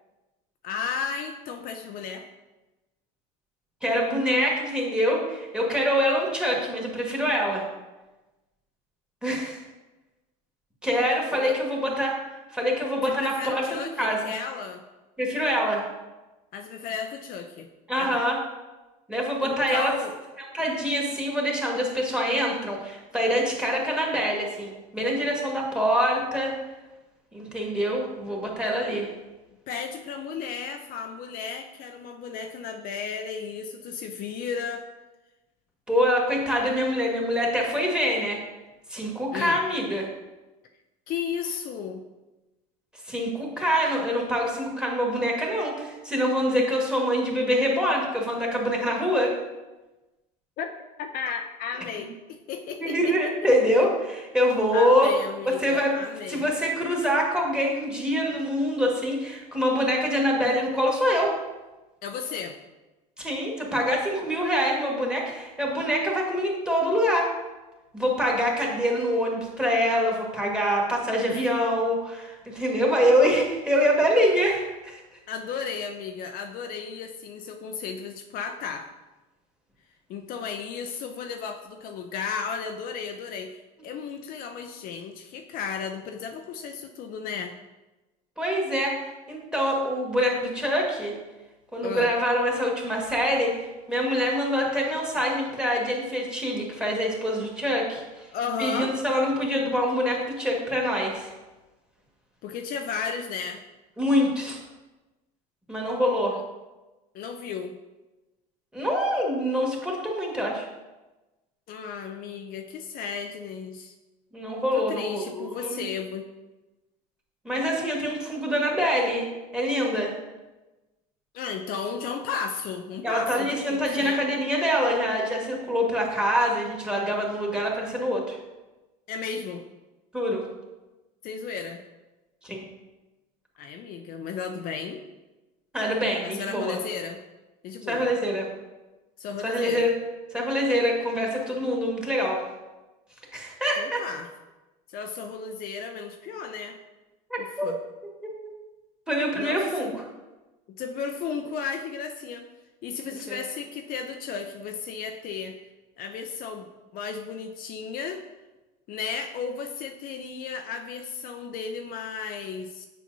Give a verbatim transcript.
Ah, então pet de mulher. Quero a boneca, entendeu? Eu quero ela no Chuck, mas eu prefiro ela. Quero, falei que eu vou botar. Falei que eu vou Você botar na prefere o porta da Chuck? casa. Ela? Prefiro ela. Ah, você prefere ela que o Chuck? Aham. Né, eu vou botar ela Então, sentadinha assim, vou deixar onde as pessoas entram, pra ir dar de cara com a Annabelle, assim, bem na direção da porta, entendeu? Vou botar ela ali. pede pra mulher, fala, mulher, quero uma boneca na Bela, é isso, tu se vira. Pô, ela, coitada da minha mulher, minha mulher até foi ver, né? cinco k, Hum. amiga. Que isso? cinco k, eu não, eu não pago cinco k numa boneca, não. Senão vão dizer que eu sou mãe de bebê reborn, porque eu vou andar com a boneca na rua. Amém. Entendeu? Eu Amém, vou. Você amiga. vai. Se Amém. você cruzar com alguém um dia no mundo, assim, com uma boneca de Annabelle no colo, sou eu. É você. Sim, se eu pagar cinco mil reais numa boneca, a boneca vai comigo em todo lugar. Vou pagar a cadeira no ônibus pra ela, vou pagar a passagem de avião, entendeu? Aí eu, e- eu e a Belinha. Adorei, amiga. Adorei, assim, seu conceito. Mas, tipo, ah, tá. Então é isso, eu vou levar pra tudo que é lugar. Olha, adorei, adorei. É muito legal, mas, gente, que cara, não precisava custar isso tudo, né? Pois é, então o boneco do Chuck, quando Ah, gravaram essa última série, minha mulher mandou até mensagem pra Jennifer Tilly, que faz a esposa do Chuck, pedindo se Aham. ela não podia doar um boneco do Chuck pra nós. Porque tinha vários, né? Muitos, mas não rolou. Não viu? Não, não se portou muito, eu acho. Ah, amiga, que sadness. Não Tô rolou, não triste por rolou. você. Mas assim, eu tenho um Funko da Annabelle, é linda. Ah, então já é um passo. Um Ela tá passo, ali sentadinha na gente. cadeirinha dela, já, já circulou pela casa, a gente largava num lugar, ela aparecia no outro. É mesmo? Juro. Sem zoeira. Sim. Ai, amiga, mas ela do bem? Tudo bem, A gente senhora é boa. rolezeira? Gente Só é boa. rolezeira. Sou Só é rolezeira. rolezeira. Só é rolezeira, conversa com todo mundo, muito legal. Então tá. Se ela sou rolezeira, menos pior, né? Ufa. Foi meu primeiro Nossa. Funko. Seu primeiro Funko, ai que gracinha. E se você Sim. tivesse que ter a do Chuck, você ia ter a versão mais bonitinha, né? Ou você teria a versão dele mais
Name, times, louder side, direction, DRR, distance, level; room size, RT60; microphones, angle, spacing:
voice 1, 0.6-2.2 11.3-11.6 13.0-14.8 16.5-17.7 18.0-18.3 19.4-20.1 29.7-34.8 39.3-39.6 41.1-42.0 50.6-50.7 51.0-53.1 54.7-56.5 62.0-62.6 71.3-71.5 75.3-78.9 80.1-87.6 91.8-92.1 98.3-99.0 102.4-103.6 106.3-106.4 107.1-107.8 111.7-113.9 114.7-116.3 121.3-124.3 129.1-129.7 131.2-131.8 133.6-135.0 136.2-137.2 137.6-138.1 139.2-139.9 143.8-144.3 144.9-146.8 147.4-147.8 149.4-149.9 150.8-152.5 152.8-155.6 156.0-158.2 158.9-162.9, left 6 dB, 55° left, 5 dB, 0.5 m, -34 dB
voice 2, 3.8-7.6 9.2-9.6 10.8-12.2 12.5-13.6 14.0-14.3 15.2-15.8 17.9-18.4 19.1-19.9 20.5-26.5 27.3-29.1 35.9-38.4 38.9-40.0 43.1-49.3 52.8-55.1 55.5-55.9 56.3-61.3 63.2-67.3 67.9-75.0 88.4-89.0 89.3-91.1 91.7-93.5 93.9-98.0 98.6-101.3 104.0-104.6 105.7-106.3 108.7-110.7 114.3-115.8 117.5-119.3 119.5-120.1 123.0-128.4 130.1-130.4 132.4-132.6 135.7-136.8 137.9-138.5 139.4-139.9 140.3-142.4 143.3-144.0 147.3-147.7 148.2-148.3 149.1-150.0 153.3-153.4, equal, 5° right, -2 dB, 1.7 m, -25 dB
7.3 x 5.7 x 2.7 m, 1.1 s
supercardioid pair, 100°, 18 cm